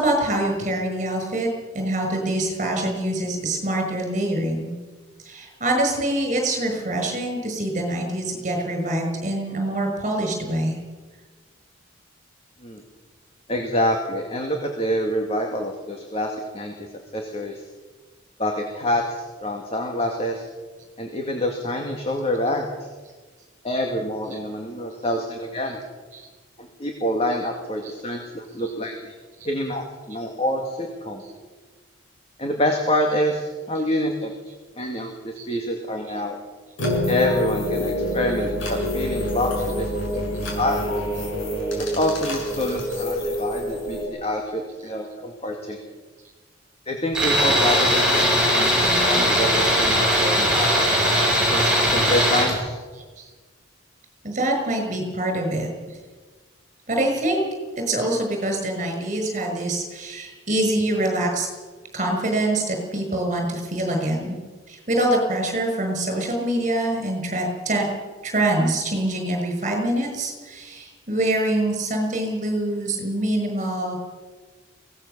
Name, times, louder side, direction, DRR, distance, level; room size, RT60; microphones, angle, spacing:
voice 1, 0.0-1.5 1.7-4.8 5.2-10.8 24.3-24.4 26.1-26.3 27.8-27.9 28.6-28.7 31.2-31.3 35.4-35.6 53.2-53.3 54.2-55.7 56.9-57.4 57.8-61.5 61.9-64.4 64.7-67.9 68.2-74.0, right 1 dB, 40° right, 2 dB, 5.9 m, -25 dB
voice 2, 13.5-16.7 17.1-17.6 18.4-20.4 21.0-22.7 23.6-25.8 26.6-29.1 29.4-31.2 32.4-34.3 34.8-36.4 37.1-40.9 41.8-45.8 46.9-50.9 51.5-51.6 51.9-52.7, left 1 dB, 30° left, 2 dB, 2.2 m, -26 dB
sound 1, 36.8-44.1, equal, 75° left, 6.8 m, -26 dB
Tools, 47.1-52.5, equal, 5° right, 6.4 m, -19 dB
23.5 x 17.5 x 6.9 m, 1.4 s
head